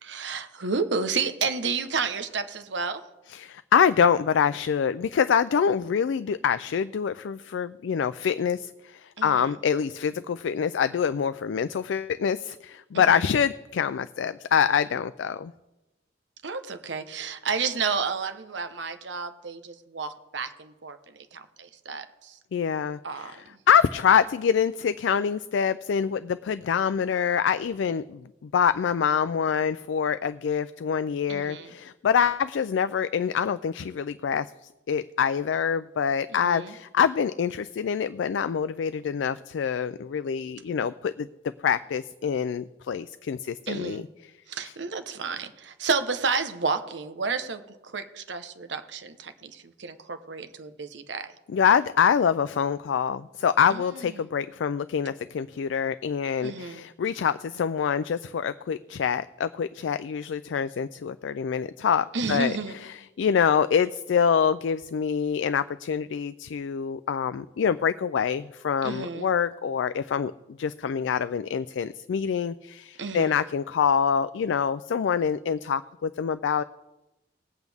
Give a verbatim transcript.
Ooh, see, and do you count your steps as well? I don't, but I should because I don't really do I should do it for for, you know, fitness, um, Mhm, at least physical fitness. I do it more for mental fitness, but I mhm. should count my steps. I I don't though. That's okay. I just know a lot of people at my job, they just walk back and forth and they count their steps. Yeah. Um, I've tried to get into counting steps and with the pedometer. I even bought my mom one for a gift one year, mhm, but I've just never and I don't think she really grasps it either, but I've mhm. I've been interested in it, but not motivated enough to really, you know, put the, the practice in place consistently. Mhm. Mm, that's fine. So besides walking, what are some quick stress reduction techniques people can incorporate into a busy day? Yeah, I I love a phone call. So I will take a Mm. break from looking at the computer and Mhm. reach out to someone just for a quick chat. A quick chat usually turns into a thirty minute talk, but you know, it still gives me an opportunity to um, you know, break away from Mhm. work or if I'm just coming out of an intense meeting, then I Mhm. can call, you know, someone and, and talk with them about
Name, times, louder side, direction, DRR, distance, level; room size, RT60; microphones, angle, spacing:
voice 1, 0.0-3.0 9.2-9.6 12.9-13.2 16.4-22.4 23.0-23.6 31.3-31.7 36.3-36.7 43.7-44.0 44.5-51.3 53.7-54.2 56.4-56.8 62.1-62.8 68.8-69.3 73.0-73.4, right 4 dB, 70° right, 9 dB, 1.0 m, -31 dB
voice 2, 3.3-15.5 22.5-34.5 34.9-41.3 41.6-44.0 44.6-44.7 51.5-62.5 62.8-70.3 70.6-76.6, left 7 dB, 80° left, 13 dB, 0.4 m, -25 dB
20.0 x 8.2 x 3.5 m, 1.0 s
head